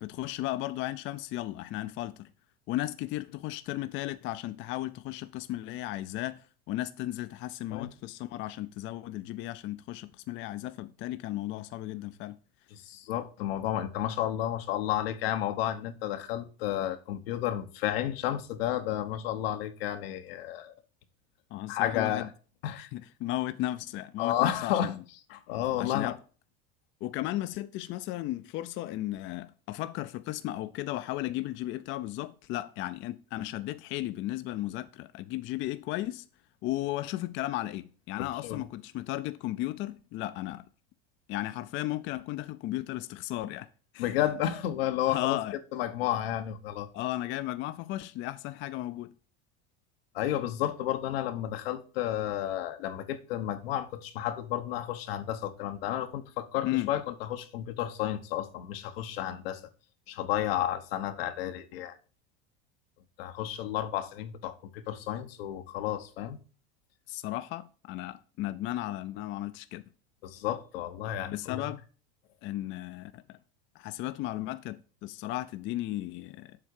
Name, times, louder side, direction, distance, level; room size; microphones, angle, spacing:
voice 1, 0.0-2.3 2.7-12.4 21.5-22.3 22.8-25.0 25.8-26.2 27.0-36.3 36.6-40.7 41.3-43.7 43.9-44.1 45.1-45.6 46.9-49.1 56.6-56.9 67.1-69.8 71.3-71.8 72.4-73.4 73.8-76.6, left 15 dB, 40° left, 0.4 m, -35 dB
voice 2, 12.7-20.7 21.7-22.3 22.6-22.8 24.2-24.9 25.3-26.1 38.2-38.6 44.0-45.4 45.7-46.9 50.1-59.6 60.1-62.0 63.2-66.4 70.2-71.6, left 12 dB, 85° left, 1.0 m, -32 dB
7.4 x 3.6 x 6.4 m
supercardioid pair, 125°, 29 cm